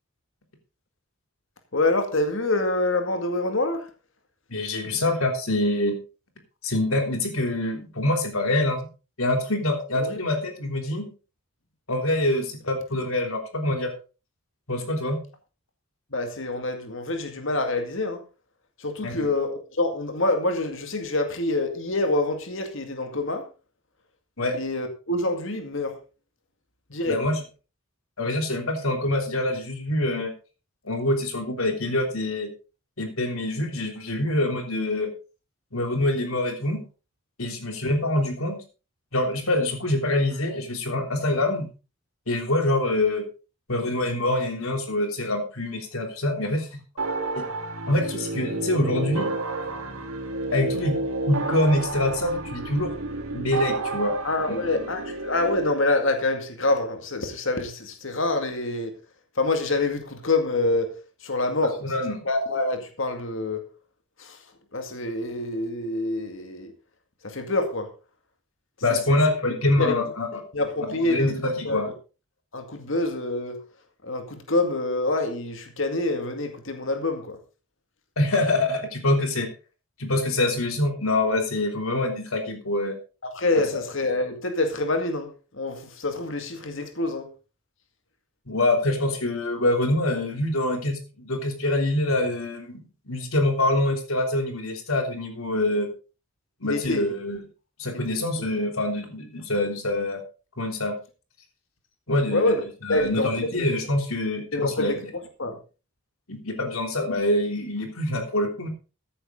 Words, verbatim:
Ouais, alors, t'as vu euh, la mort de Werenoi? Et j'ai vu ça, frère, c'est c'est une dingue. Mais tu sais que pour moi, c'est pas réel, hein. Il y a un truc dans, il y a un truc dans ma tête où je me dis, en vrai, euh, c'est pas pour de vrai, genre, je sais pas comment dire. Tu penses quoi, toi? Bah, c'est, on a, en fait, j'ai du mal à réaliser, hein. Surtout que, Mhm. euh, genre, on- moi, moi je, je sais que j'ai appris euh, hier ou avant-hier qu'il était dans le coma, Ouais. et euh, aujourd'hui, il meurt. Bah moi, Direct. je, à vrai dire, je savais même pas que c'était dans le coma. C'est-à-dire, là, j'ai juste vu, euh, en gros, tu sais, sur le groupe avec Elliot et, et Pem et Jules, j'ai j'ai vu euh, en mode de, ouais, Renoir, il est mort et tout. Et je me suis même pas rendu compte. Genre, je sais pas, sur le coup, j'ai pas réalisé. Et je vais sur Instagram et je vois, genre, euh, ouais, Renoir est mort, il y a une lien sur, tu sais, rap plume, et cetera, tout ça. Mais en fait, et- en fait, le truc, c'est que, tu sais, aujourd'hui, avec tous les coups de com', et cetera, de ça, tu dis toujours Bellec, tu vois. Ah ouais, ah, tu- ah ouais, non, mais là, là, quand même, c'est grave, hein. C'est c'est- ça- c'est- c'est rare les. Enfin, moi, j'ai jamais vu de coup de com' euh, sur la À ce mort. C'est- moment-là, non. Là, là, tu parles de. Là, c'est. Ça fait peur, quoi. Bah, à C'est ce c'est- point-là, c'est il fallait quand même un, un, un inapproprié problème de de se trafic, dire quoi. un coup de buzz, euh, un coup de com', euh, ouais, il- je suis cané, euh, venez écouter mon album, quoi. Tu penses que c'est, tu penses que c'est la solution? Non, ouais, c'est, faut vraiment être détraqué pour, euh, pour Après, ça ça. serait. Peut-être elle serait maligne, hein. On- ça se trouve, les chiffres, ils explosent, hein. Ouais, après, je pense que, ouais, Renoir, euh, vu dans quelle, dans quelle spirale il est, là, euh, musicalement parlant, et cetera, tu sais, au niveau des stats, au niveau, euh, Il bah, tu sais, était. euh, sa Il était. connaissance, euh, enfin, de, de- de sa, de sa- comment dire ça? Ouais, Ouais, de, ouais, de là, il sa était en pleine, notoriété, euh, je pense que, je il était en pense qu'il pleine a, expansion, là. il n'y a pas besoin de ça, bah, il, il est plus là pour le coup.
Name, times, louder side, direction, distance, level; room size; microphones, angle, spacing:
voice 1, 1.7-3.9 9.9-10.2 16.1-18.2 18.8-23.4 24.5-26.0 26.9-27.2 54.2-58.9 59.4-60.9 61.2-61.7 62.2-63.6 64.2-64.4 64.7-66.7 67.2-67.9 68.9-69.0 69.8-69.9 70.5-71.9 72.5-73.6 74.0-77.4 83.2-87.3 96.6-97.1 98.1-98.5 102.3-102.6 102.9-103.7 104.5-105.0 105.4-105.6, left 2 dB, 65° left, 2.2 m, -26 dB
voice 2, 4.5-6.0 6.6-8.9 9.2-11.1 11.9-13.9 14.7-15.2 19.0-19.3 24.4-24.6 27.1-27.4 28.2-30.3 30.8-32.5 33.0-35.1 35.7-36.8 37.4-38.6 39.1-41.7 42.3-43.2 43.7-46.8 47.3-47.5 47.9-49.3 50.5-51.0 51.3-52.9 53.3-54.2 54.5-54.7 61.6-62.2 68.8-70.4 70.9-71.9 78.2-79.5 80.0-83.0 88.5-92.8 93.1-95.9 96.6-97.4 97.8-100.2 100.6-101.0 102.1-102.5 102.8-104.9 106.3-108.7, left 1 dB, 85° left, 3.3 m, -25 dB
sound 1, 47.0-55.7, right 2 dB, 90° right, 2.1 m, -30 dB
14.5 x 9.9 x 3.8 m
head